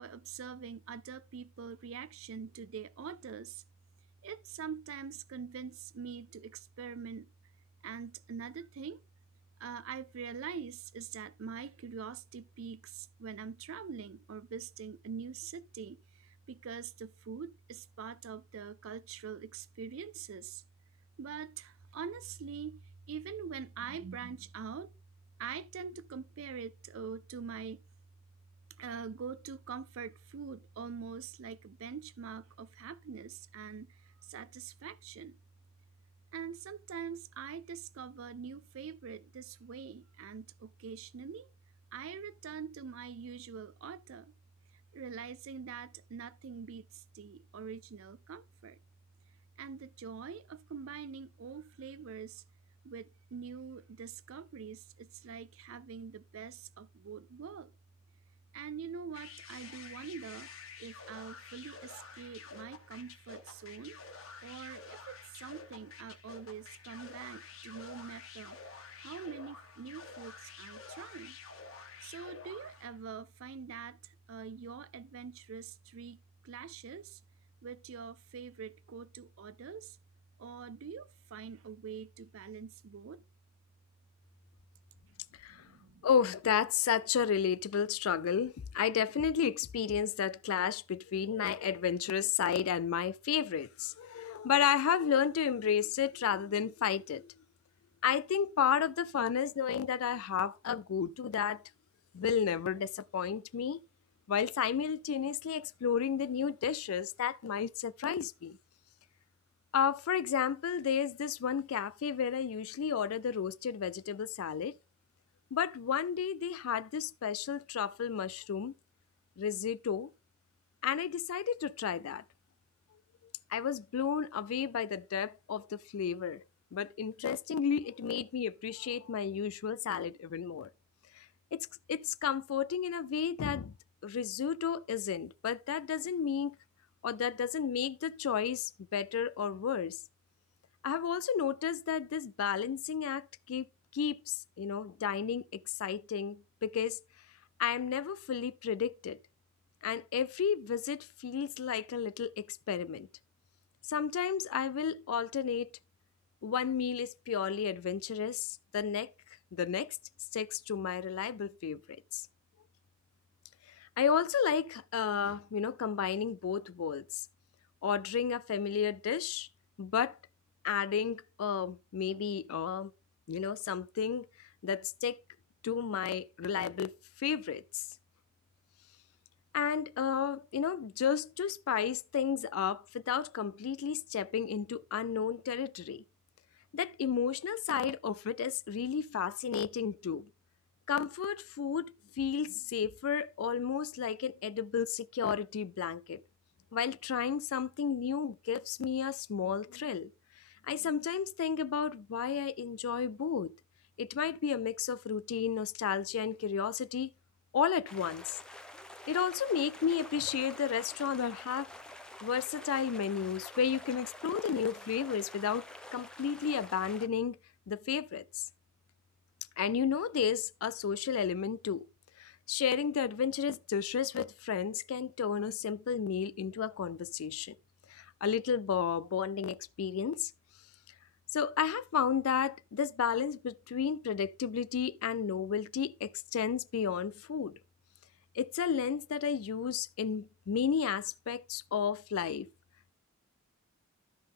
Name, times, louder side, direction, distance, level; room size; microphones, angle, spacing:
voice 1, 0.0-3.6 4.2-7.3 7.8-9.0 9.6-20.6 21.2-22.8 23.1-24.9 25.4-27.8 28.8-33.9 34.3-35.3 36.3-41.5 41.9-44.3 44.9-48.8 49.6-52.4 52.8-57.7 58.5-60.5 60.8-64.0 64.4-68.6 69.0-71.4 72.0-74.0 74.3-76.2 76.4-77.2 77.6-80.0 80.4-83.2 85.5-86.1, right 6 dB, 70° right, 0.4 m, -44 dB
sound 1, 59.1-73.0, left 5 dB, 70° left, 1.5 m, -50 dB
voice 2, 86.0-97.3 98.0-101.6 102.1-103.8 104.3-108.6 109.7-114.8 115.5-118.7 119.4-120.1 120.8-122.2 123.5-126.4 126.7-130.7 131.2-131.3 131.5-133.7 134.0-136.5 137.0-140.0 140.8-143.7 143.9-147.0 147.6-149.2 149.8-153.1 153.9-155.7 156.4-159.1 159.5-160.0 160.3-161.8 162.1-162.2 163.8-167.2 167.8-169.5 169.8-170.2 170.6-172.9 173.3-174.2 174.6-175.2 175.6-176.9 177.2-177.8 179.5-186.0 186.7-190.3 190.9-196.2 196.7-200.1 200.7-203.5 204.0-207.1 207.5-208.4 209.1-211.7 212.2-215.6 215.9-217.4 217.7-218.4 219.6-221.8 222.2-227.5 227.9-230.3 231.3-237.5 238.3-242.5, left 7 dB, 90° left, 0.4 m, -32 dB
sound 2, 207.9-217.1, left 1 dB, 5° left, 0.7 m, -49 dB
13.0 x 5.5 x 3.7 m
head